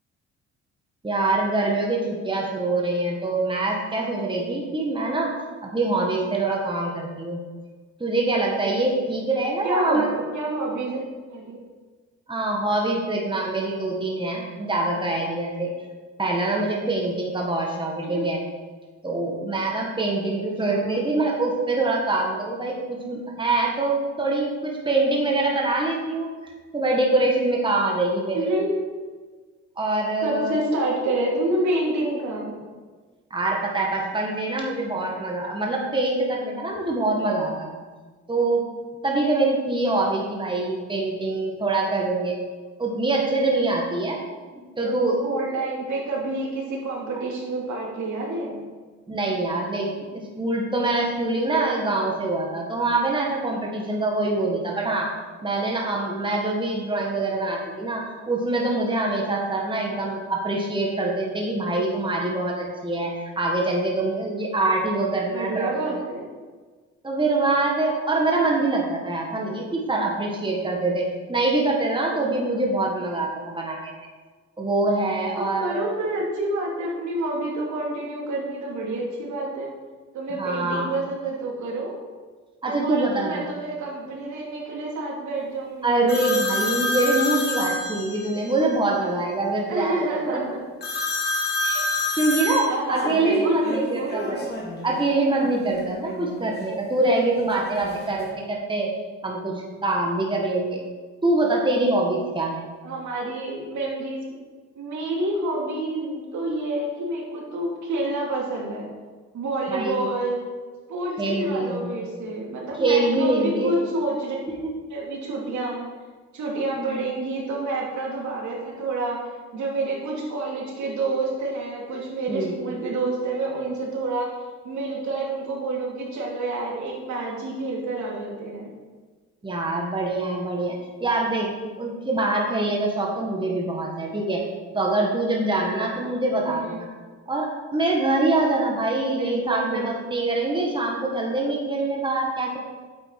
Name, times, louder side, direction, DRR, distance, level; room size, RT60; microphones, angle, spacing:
voice 1, 1.0-5.3 5.6-7.4 8.0-10.1 12.3-15.7 16.2-18.4 19.0-26.3 26.7-28.5 29.8-30.5 33.3-37.8 38.3-38.7 39.0-42.4 42.8-44.2 44.5-45.2 49.1-50.0 50.4-55.1 55.4-65.9 67.0-73.9 74.6-75.9 80.3-80.9 82.6-83.4 85.8-90.4 91.6-91.8 92.2-94.4 94.8-98.9 99.2-100.8 101.2-102.7 109.7-110.1 111.2-112.0 112.8-113.8 114.6-114.7 116.8-117.0 122.3-122.6 129.4-130.8 131.0-134.4 134.7-136.9 137.3-142.6, right 2 dB, 15° right, -1 dB, 1.8 m, -24 dB
voice 2, 9.6-11.0 11.3-11.6 18.0-18.2 20.7-21.0 28.3-28.7 30.2-32.5 44.8-48.6 59.9-60.2 65.3-66.3 75.4-79.7 80.1-81.9 82.6-85.9 89.7-90.6 92.7-94.5 102.8-104.2 104.8-108.9 109.3-110.4 110.9-114.4 114.9-115.9 116.3-119.2 119.5-124.3 124.6-128.7 136.3-136.8 139.1-140.2, right 2 dB, 70° right, -2 dB, 2.9 m, -28 dB
sound 1, 86.1-88.5 90.8-95.0 95.4-96.5 97.4-98.3, left 2 dB, 35° left, 2.4 m, -28 dB
9.1 x 7.8 x 4.8 m, 1.4 s
cardioid pair, 90°, 30 cm